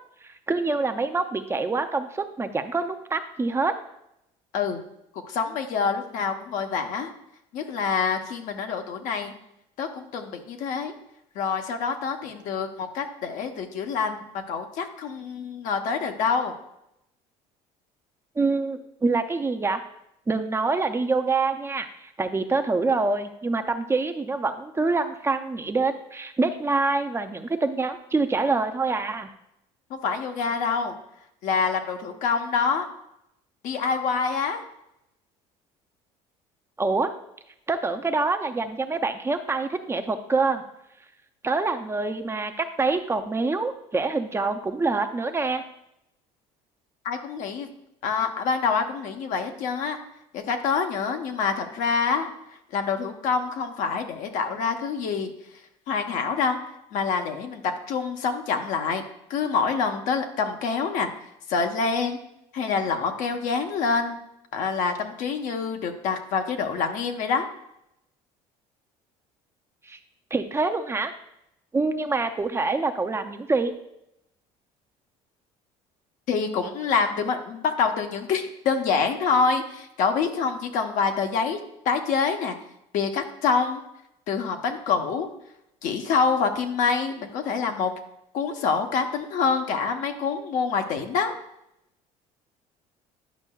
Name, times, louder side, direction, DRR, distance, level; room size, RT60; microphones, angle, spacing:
voice 1, 0.2-3.7 18.4-19.8 20.3-29.3 36.8-37.1 37.7-40.6 41.4-45.6 69.9-70.0 70.3-71.1 71.7-73.7, right 3 dB, 20° right, 7 dB, 0.5 m, -26 dB
voice 2, 5.3-7.1 7.5-9.3 9.8-10.9 11.3-14.2 14.5-16.5 29.9-30.9 31.4-32.9 33.6-34.6 47.0-47.7 48.0-50.0 50.3-52.3 52.7-55.3 55.9-56.6 56.9-59.0 59.3-61.1 61.5-62.2 62.5-64.2 64.5-67.5 76.3-81.6 81.8-82.5 82.9-83.8 84.3-85.3 85.8-87.9 88.3-91.3, left 5 dB, 70° left, 5 dB, 0.9 m, -26 dB
10.5 x 5.4 x 2.3 m, 0.82 s
supercardioid pair, 100°, 14 cm